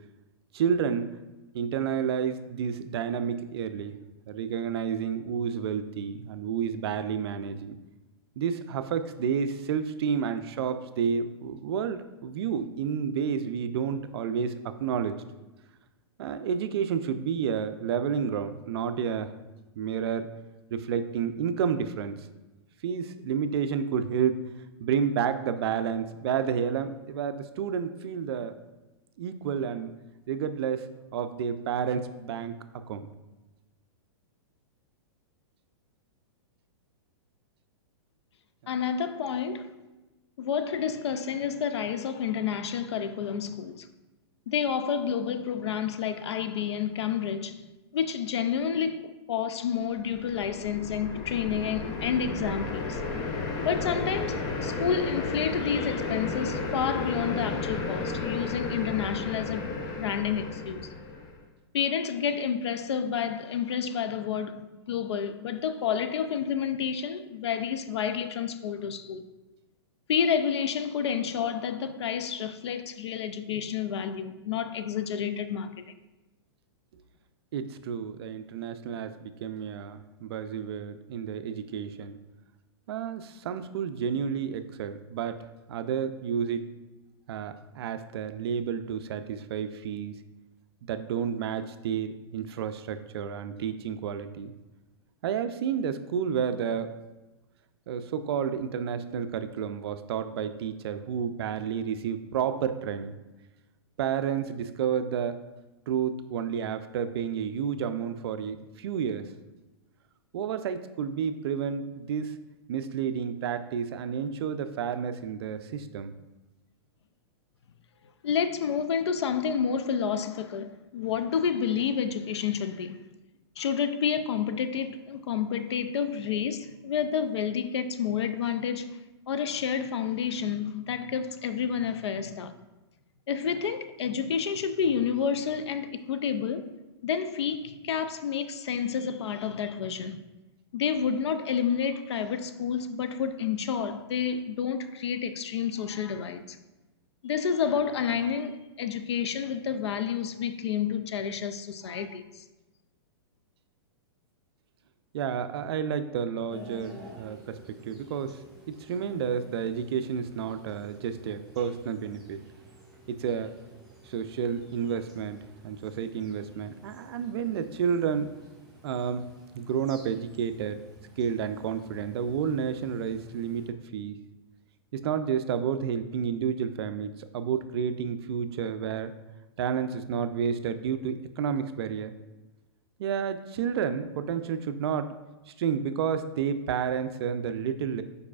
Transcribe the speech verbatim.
Children internalize this dynamic early, recognizing who is wealthy and who is badly managing. This affects their self esteem and shapes their world view in ways we don't always acknowledge. Uh, education should be a leveling ground, not a mirror reflecting income difference. Fees limitation could help bring back the balance where the ele- where the student feel the equal and regardless of their parents' bank account. Another point worth discussing is the rise of international curriculum schools. They offer global programs like I B and Cambridge, which genuinely cost more due to licensing, training, and and exam fees. But sometimes schools inflate these expenses far beyond the actual cost, using international as a branding excuse. Parents get impressive by the, impressed by the word global, but the quality of implementation varies widely from school to school. Fee regulation could ensure that the price reflects real educational value, not exaggerated marketing. It's true, the international has become a buzzword in the education. Uh, some schools genuinely excel, but others use it uh, as the label to satisfy fees that don't match their infrastructure and teaching quality. I have seen the school where the uh, so-called international curriculum was taught by teachers who barely received proper training. Parents discovered the truth only after paying a huge amount for a few years. Oversights could be prevent this misleading practice and ensure the fairness in the system. Let's move into something more philosophical. What do we believe education should be? Should it be a competitive, competitive race where the wealthy gets more advantage or a shared foundation that gives everyone a fair start? If we think education should be universal and equitable, then fee caps make sense as a part of that vision. They would not eliminate private schools but would ensure they don't create extreme social divides. This is about aligning education with the values we claim to cherish as societies. Yeah, I, I like the larger uh, perspective because it's remind us that education is not uh, just a personal benefit; it's a social investment and society investment. A- And when the children um, grown up educated, skilled, and confident, the whole nation raise limited fees. It's not just about helping individual families; it's about creating future where talent is not wasted due to economics barrier. Yeah, children potential should not shrink because their parents earn the little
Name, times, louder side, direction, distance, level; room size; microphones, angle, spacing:
voice 1, 0.5-1.2 1.5-4.0 4.3-7.8 8.4-15.2 16.2-19.3 19.8-20.3 20.7-22.1 22.8-24.4 24.8-28.6 29.2-29.9 30.3-30.9 31.1-32.5 32.9-33.1 77.5-82.2 82.9-85.4 85.7-86.7 87.3-90.1 90.9-94.5 95.2-96.9 97.9-103.1 104.0-105.4 105.9-109.2 110.3-112.3 112.7-116.1 155.1-157.6 157.9-158.4 158.7-162.4 163.1-163.5 164.0-165.4 165.6-168.3 168.8-169.2 169.5-170.8 171.2-174.1 174.9-179.1 179.6-182.1 183.0-185.1 185.6-188.0, right 7 dB, 65° right, 0.4 m, -30 dB
voice 2, 38.7-39.8 40.4-43.9 44.5-53.0 53.6-59.7 59.9-60.9 61.7-69.3 70.1-75.8 118.2-123.0 123.6-129.0 129.3-132.5 133.3-136.7 137.0-140.2 140.7-146.6 147.2-152.4, left 7 dB, 85° left, 0.4 m, -29 dB
sound 1, 50.0-61.4, left 3 dB, 30° left, 0.5 m, -33 dB
sound 2, 156.5-173.7, right 1 dB, ahead, 1.4 m, -52 dB
4.8 x 4.7 x 2.4 m
hypercardioid pair, 140°, 14 cm